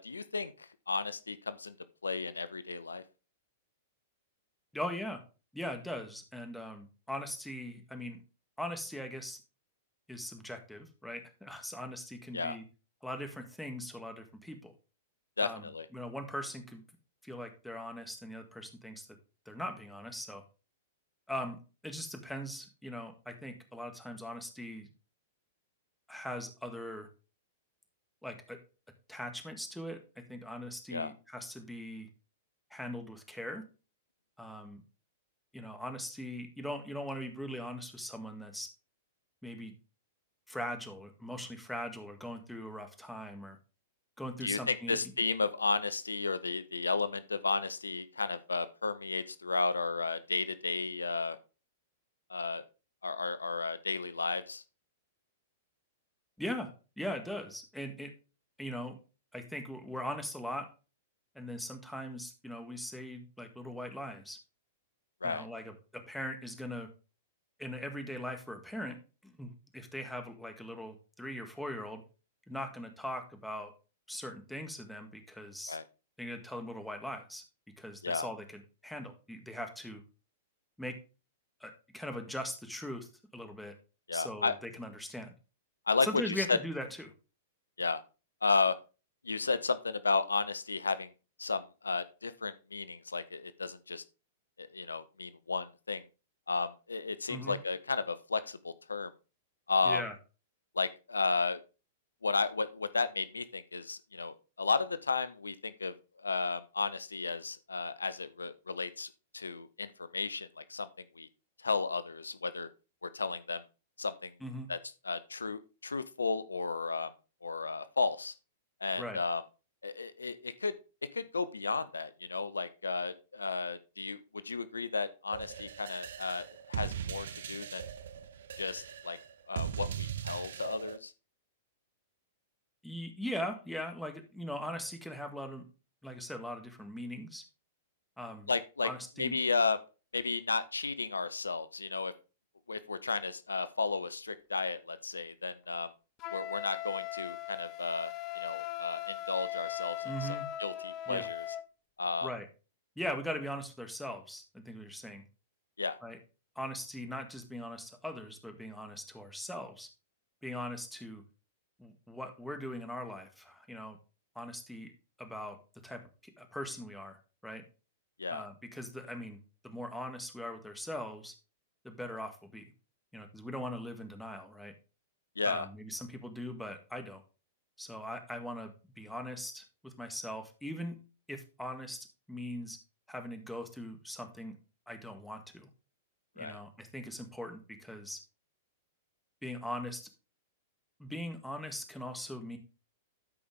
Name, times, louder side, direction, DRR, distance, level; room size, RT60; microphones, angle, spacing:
voice 1, 0.0-1.7 2.0-3.0 12.3-12.6 15.4-15.9 30.9-31.1 44.4-51.4 52.3-52.6 53.0-54.6 65.2-65.5 75.7-75.8 78.0-78.3 84.1-84.5 85.9-86.6 87.8-88.0 88.4-88.8 89.2-91.1 91.4-94.0 94.6-96.0 96.5-99.1 99.7-100.0 100.7-101.6 102.2-105.9 106.2-109.1 109.3-110.9 111.2-111.3 111.6-112.7 113.0-113.6 114.0-114.3 114.7-114.8 115.0-117.1 117.4-118.3 118.8-119.4 119.8-120.7 121.1-127.8 128.6-129.2 129.5-131.1 138.5-138.9 139.2-139.8 140.1-142.1 142.7-145.9 146.3-151.5 152.0-152.3 155.8-156.0 168.2-168.4 175.4-175.7 186.4-186.6, left 4 dB, 85° left, 15 dB, 0.5 m, -33 dB
voice 2, 4.7-5.2 5.5-8.2 8.6-9.4 10.1-12.6 13.0-14.7 15.4-16.8 17.2-19.1 19.5-20.4 21.3-21.6 21.8-24.9 26.1-27.1 28.2-28.6 29.1-32.1 32.7-33.6 34.4-34.8 35.5-38.7 39.4-39.7 40.5-43.6 44.2-45.0 56.4-58.1 58.6-59.0 59.3-60.7 61.4-64.4 65.2-66.9 67.6-69.0 69.2-72.0 72.5-73.7 74.1-75.8 76.2-77.4 77.8-80.0 80.8-81.0 81.6-83.7 84.1-85.3 86.0-87.1 97.3-97.6 99.8-100.1 114.4-114.7 119.0-119.2 132.8-135.6 136.0-137.4 138.2-138.5 138.8-139.3 150.0-150.5 151.1-151.3 152.2-152.5 153.0-155.2 156.0-156.2 156.6-159.9 160.4-161.2 161.8-164.0 164.4-164.9 165.2-165.6 165.8-166.0 166.4-167.6 168.3-169.4 169.6-171.3 171.8-172.6 173.1-174.7 175.4-177.2 177.8-181.0 181.3-182.8 183.1-184.5 184.9-185.7 186.4-188.2 189.4-190.1 191.0-192.6, equal, ahead, 4 dB, 1.9 m, -41 dB
sound 1, 125.3-131.0, right 9 dB, 70° right, 0.6 m, -40 dB
Wind instrument woodwind instrument, 146.2-151.7, left 14 dB, 40° left, 0.6 m, -39 dB
13.0 x 5.1 x 3.6 m, 0.32 s
hypercardioid pair, 105°, 0 cm